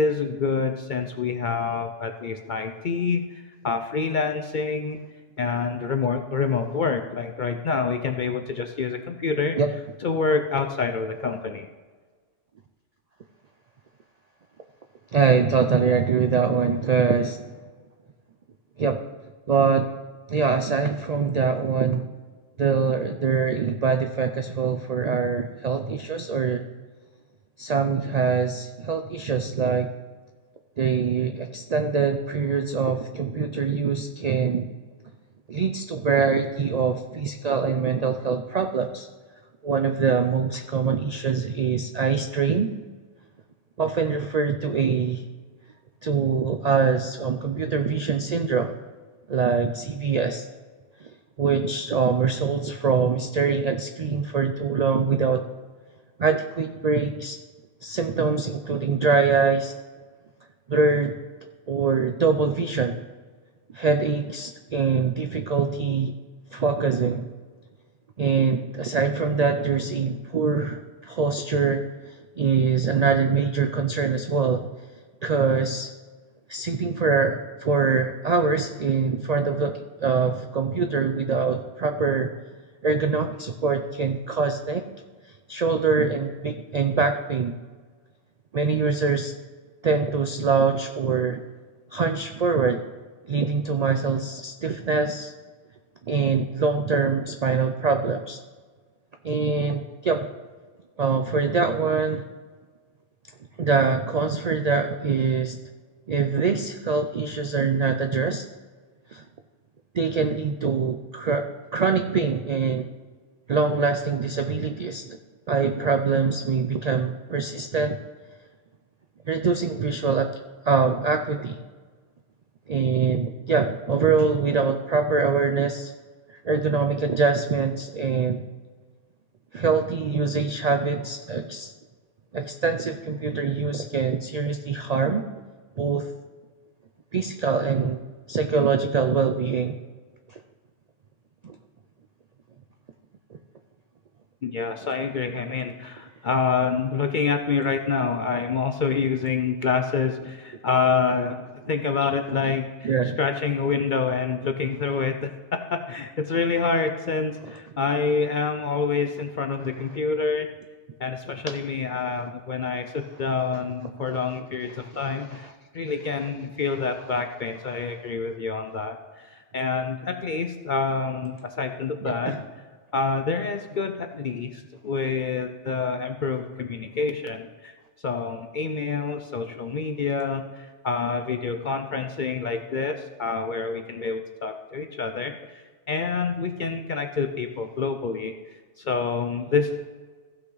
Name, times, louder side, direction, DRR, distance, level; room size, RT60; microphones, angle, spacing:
voice 1, 0.0-3.2 3.6-5.0 5.4-9.6 10.0-11.7 144.4-151.4 151.7-152.9 153.2-160.5 161.0-164.7 165.0-165.5 165.7-172.4 172.9-177.7 178.0-185.6 185.9-188.3 188.8-189.8, left 5 dB, 55° left, 6 dB, 0.6 m, -27 dB
voice 2, 15.1-17.4 18.8-19.0 19.5-19.9 20.3-22.1 22.6-26.7 27.6-29.9 30.8-34.7 35.5-39.1 39.6-42.7 43.8-45.3 46.0-48.7 49.3-50.5 51.0-51.1 51.4-55.4 56.2-57.4 57.8-59.7 60.7-61.1 61.7-63.0 63.7-66.1 66.5-67.3 68.2-74.7 75.2-75.9 76.5-82.3 82.8-84.8 85.5-87.6 88.5-89.3 89.8-91.4 91.9-92.8 93.3-95.3 96.0-98.4 99.2-100.3 101.0-102.2 103.6-105.6 106.1-108.4 109.1-109.2 109.9-112.9 113.5-115.2 115.5-118.0 119.3-120.4 120.6-121.6 122.7-125.9 126.3-128.4 129.5-131.7 132.3-135.2 135.8-136.1 137.1-138.0 138.3-139.8 140.3-140.4 141.4-141.6 152.0-152.1 152.4-152.5 152.8-153.2 161.5-161.6 164.6-165.5 165.8-165.9 172.0-172.4, right 5 dB, 60° right, 7 dB, 0.4 m, -24 dB
15.5 x 5.8 x 3.9 m, 1.5 s
omnidirectional pair, 1.3 m